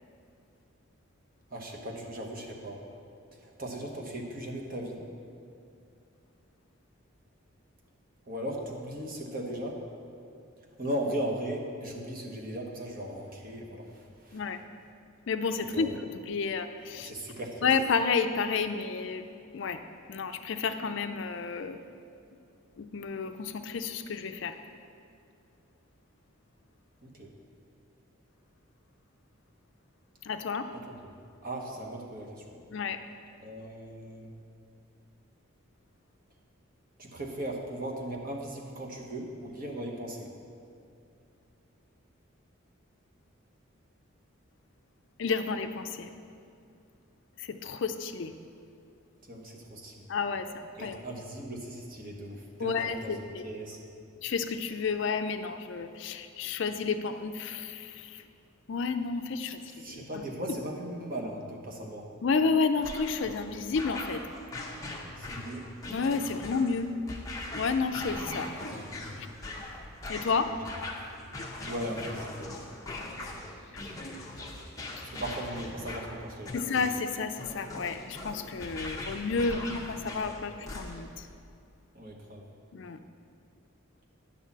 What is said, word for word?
Ah, je sais pas, du tout, j'avoue, je sais pas. Attends, c'est-à-dire t'en fais plus jamais de ta vie. Ou alors t'oublies ce que t'as déjà. Non, en vrai, en vrai, j'oublie ce que j'ai déjà, comme ça je vais en recréer, voilà. Ouais. Mais bon, c'est triste d'oublier. euh, C'est super triste. Ouais, pareil, pareil, mais ouais. Non, je préfère quand même euh, me concentrer sur ce que je vais faire. Ok. À toi? Ah, c'est à moi de poser la question. Ouais. Euh, Tu préfères pouvoir devenir invisible quand tu veux ou lire dans les pensées? Lire dans les pensées. C'est trop stylé. C'est vrai que c'est trop stylé. Ah ouais, c'est incroyable. Être invisible aussi, c'est stylé de ouf. T'es là, Ouais, t'es dans une c'est- pièce. tu fais ce que tu veux, ouais, mais non, je, je choisis les pensées. Ouais, non, en fait, je choisis Je sais les pas, des fois, c'est pas plus mal hein, de pas savoir. Ouais, ouais, ouais, non, je crois que je choisis invisible en fait. C'est mieux. Ouais, ouais, c'est vraiment mieux. Ouais, non, je choisis ça. Et toi? Ouais, ouais. Parfois, on ne pas savoir ce qu'on C'est pense ça, c'est ça, c'est ça, ouais. Je pense que vaut mieux vraiment pas savoir à quoi tu t'en montes. Ouais, grave. Ouais.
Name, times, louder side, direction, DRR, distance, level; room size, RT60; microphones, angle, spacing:
voice 1, 1.5-2.8 3.3-5.0 8.3-9.8 10.8-14.4 15.7-15.9 17.0-17.7 27.0-27.3 30.7-31.1 31.4-32.6 33.4-34.3 37.0-40.3 49.3-50.1 50.8-53.9 59.7-62.1 65.2-65.6 70.4-70.6 71.7-72.5 75.0-76.6 81.9-82.5, right 1 dB, 45° right, 0 dB, 1.1 m, -38 dB
voice 2, 15.3-17.1 17.6-19.2 19.5-19.8 20.1-21.8 22.8-24.6 30.2-30.7 32.7-33.0 45.2-46.1 47.4-48.3 50.1-51.0 52.6-53.4 54.2-58.2 58.7-60.2 62.2-64.4 65.9-67.0 67.6-68.5 69.2-69.3 70.1-70.5 75.0-75.1 76.5-81.3 82.7-83.0, left 5 dB, 60° left, 8 dB, 0.4 m, -31 dB
sound 1, 62.8-81.2, left 2 dB, 15° left, 0.8 m, -40 dB
10.0 x 4.2 x 7.2 m, 2.4 s
head